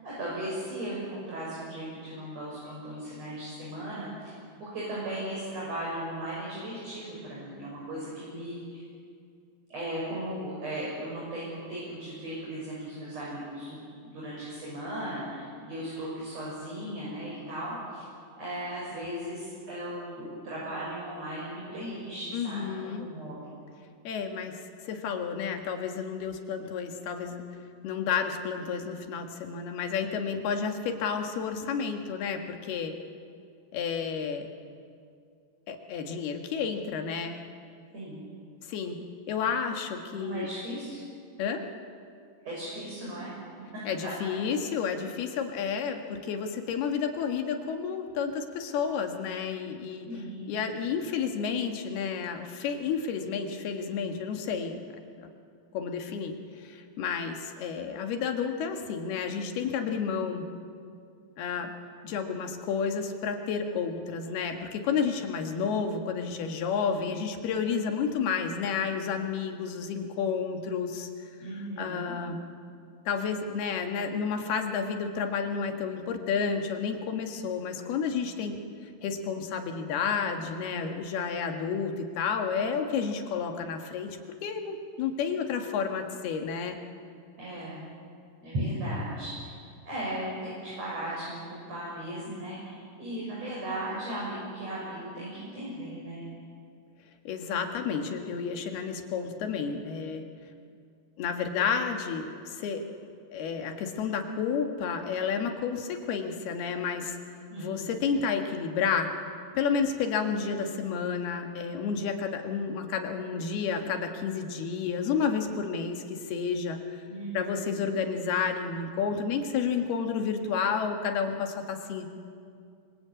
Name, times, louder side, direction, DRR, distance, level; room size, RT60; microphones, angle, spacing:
voice 1, 0.0-4.3 4.6-8.8 9.7-18.1 18.4-23.5 37.9-38.3 40.2-41.0 42.4-43.3 44.0-44.1 50.1-50.6 66.8-67.1 71.4-72.1 87.4-87.9 88.4-89.5 89.9-96.3 107.5-107.9 110.4-110.7 117.1-117.8, right 1 dB, 40° right, -6 dB, 7.7 m, -37 dB
voice 2, 22.3-23.1 24.1-24.6 24.8-27.4 27.8-32.9 33.7-34.4 35.7-37.4 38.7-39.0 39.3-40.5 41.4-41.6 43.9-50.1 50.5-54.8 55.2-55.3 55.7-60.5 61.4-61.7 62.0-71.1 71.8-72.4 73.1-78.6 79.0-86.8 97.3-100.2 101.2-102.8 103.3-107.2 107.6-109.1 109.5-117.0 117.3-122.0, left 6 dB, 80° left, 4 dB, 3.8 m, -31 dB
29.0 x 24.0 x 8.6 m, 2.3 s
omnidirectional pair, 4.4 m